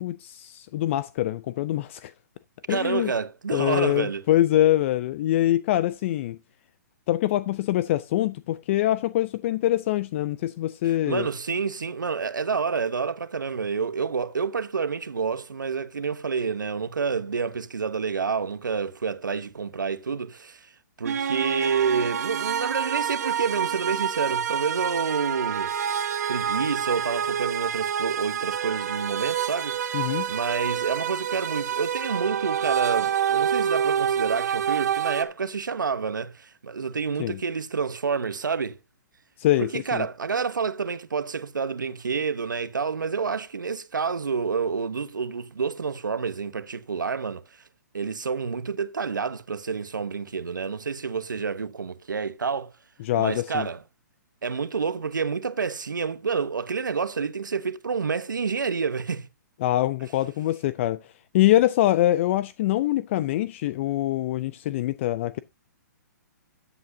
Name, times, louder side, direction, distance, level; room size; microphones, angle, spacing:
voice 1, 0.0-2.1 2.7-3.1 3.5-6.4 7.1-11.3 29.9-30.3 37.2-37.4 39.4-40.1 53.0-53.7 59.6-65.4, left 14 dB, 40° left, 0.4 m, -24 dB
voice 2, 2.7-4.2 11.0-20.7 21.0-25.7 26.3-29.8 30.3-38.8 39.6-47.6 47.9-52.7 53.1-53.8 54.4-59.3, right 5 dB, 90° right, 1.0 m, -28 dB
sound 1, 21.0-35.2, right 8 dB, 60° right, 1.6 m, -27 dB
13.5 x 7.9 x 2.7 m
hypercardioid pair, 140°, 10 cm